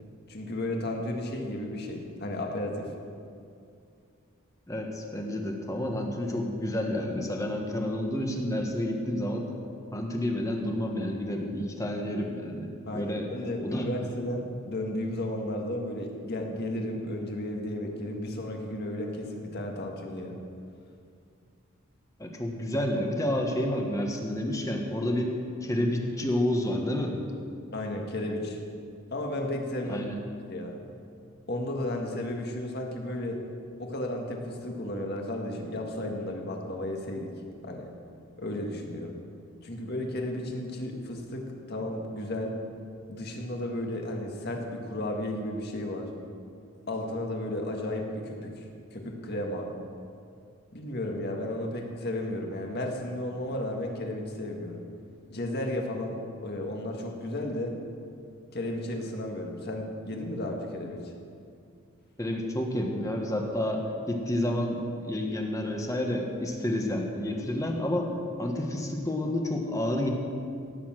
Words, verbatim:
Çünkü böyle tantuni şey gibi bir şey. Hani aperatif. Evet bence de. Ama tantuni çok güzel yani. Mesela ben Ankara'da olduğum için Mersin'e gittiğim zaman tantuni yemeden durmam yani. Giderim. Bir iki tane yerim yani. Aynen. Böyle Ben de o da üniversiteden döndüğüm zamanlarda böyle gel, gelirim. Önce bir evde yemek yerim. Bir sonraki gün öğlen kesin bir tane tantuni yerim. ya çok güzel. Bir de şey var Mersin'de demişken orada bir kerebitçi Oğuz var değil mi? Aynen kerebiç. Ama ben pek sevmem Aynen. ya. Onda da hani sebebi şu sanki böyle o kadar Antep fıstığı kullanıyorlar kardeşim. Yapsaydın da bir baklava yeseydik. Hani öyle düşünüyorum. Çünkü böyle kerebiçin içi fıstık tamam güzel. Dışında da böyle hani sert bir kurabiye gibi bir şey var. Altına da böyle acayip bir köpük, köpük krema. Bilmiyorum ya ben onu pek sevemiyorum yani. Mersinli olmama rağmen kerebiç sevmiyorum. Cezerye falan e, onlar çok güzel de kerebiçe ısınamıyorum. Sen yedin mi daha önce kerebiç? Kerebit çok yedim ya. Biz hatta gittiği zaman yengemler vesaire isteriz yani getirirler ama Antep fıstıklı olanı çok ağır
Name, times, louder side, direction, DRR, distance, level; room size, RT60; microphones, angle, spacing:
voice 1, 0.3-2.9 12.9-20.4 27.7-28.6 29.1-30.0 30.5-30.8 31.5-33.4 33.8-37.3 37.6-37.9 38.4-39.1 39.6-42.5 43.1-46.1 46.9-49.7 50.7-54.8 55.3-57.7 58.5-61.1, left 1 dB, 50° left, 1 dB, 1.8 m, -33 dB
voice 2, 4.7-9.5 9.9-13.3 13.6-13.9 22.2-25.3 25.6-27.2 29.9-30.2 62.2-68.1 68.4-70.1, left 1 dB, 15° left, 2 dB, 1.3 m, -30 dB
17.5 x 7.1 x 7.6 m, 2.4 s
head